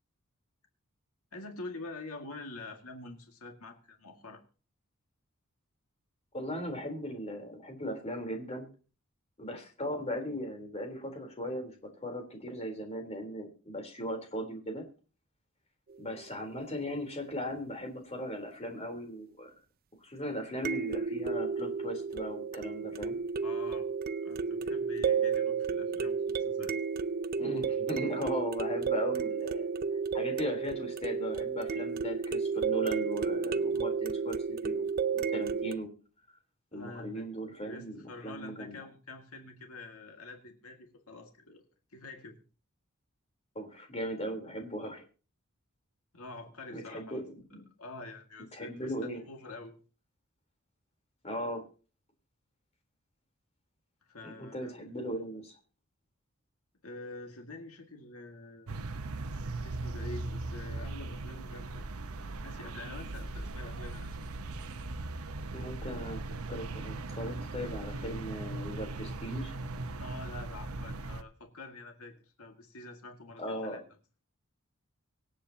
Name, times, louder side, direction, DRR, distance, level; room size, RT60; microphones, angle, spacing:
voice 1, 1.3-4.4 23.4-23.9 24.2-26.7 36.7-37.3 37.6-41.6 41.9-42.4 46.1-47.2 47.5-49.8 54.1-54.8 56.8-58.8 59.6-61.9 62.4-64.2 70.0-73.8, left 2 dB, 80° left, 3 dB, 2.1 m, -46 dB
voice 2, 6.3-8.7 9.4-14.8 16.0-19.5 20.0-23.2 27.4-29.7 30.1-34.4 34.6-34.9 35.1-35.9 36.7-38.8 43.6-45.0 46.7-47.6 48.5-49.2 51.2-51.6 54.2-55.6 65.5-69.5 73.4-73.8, equal, 30° left, 3 dB, 3.7 m, -38 dB
sound 1, 15.9-16.0 20.6-35.8, right 5 dB, 45° right, 0.6 m, -32 dB
sound 2, 58.7-71.2, right 2 dB, 80° right, 1.0 m, -39 dB
25.0 x 8.4 x 2.9 m, 0.36 s
head